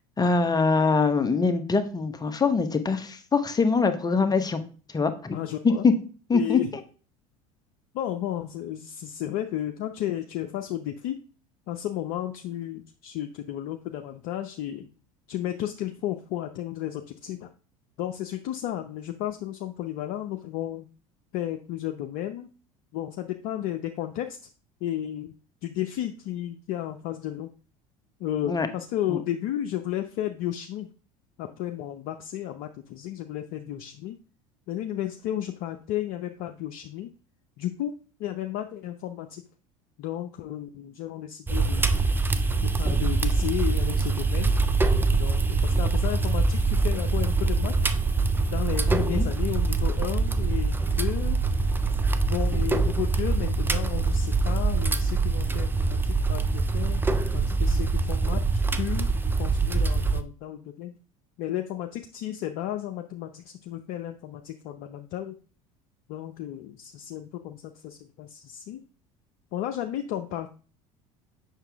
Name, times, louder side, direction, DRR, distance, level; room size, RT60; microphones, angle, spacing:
voice 1, 0.2-4.6 4.9-5.4 5.6-5.9 6.3-6.6 28.5-28.7 29.1-29.2 48.9-49.3, left 4 dB, 20° left, 8 dB, 1.1 m, -23 dB
voice 2, 5.3-5.9 6.3-6.7 7.9-11.2 11.7-14.9 15.3-17.5 18.0-20.9 21.3-22.5 22.9-24.5 24.8-25.3 25.6-27.5 28.2-30.9 31.4-34.2 34.7-37.1 37.6-39.4 40.0-41.9 42.6-44.6 45.2-47.7 48.5-51.4 52.3-56.0 56.3-57.0 57.3-58.4 58.8-59.1 59.4-60.9 61.4-65.4 66.1-68.8 69.5-70.5, left 12 dB, 55° left, 6 dB, 0.7 m, -33 dB
sound 1, 41.5-60.2, right 3 dB, 10° right, 0.6 m, -24 dB
7.3 x 5.9 x 3.5 m, 0.38 s
hypercardioid pair, 70°, 19 cm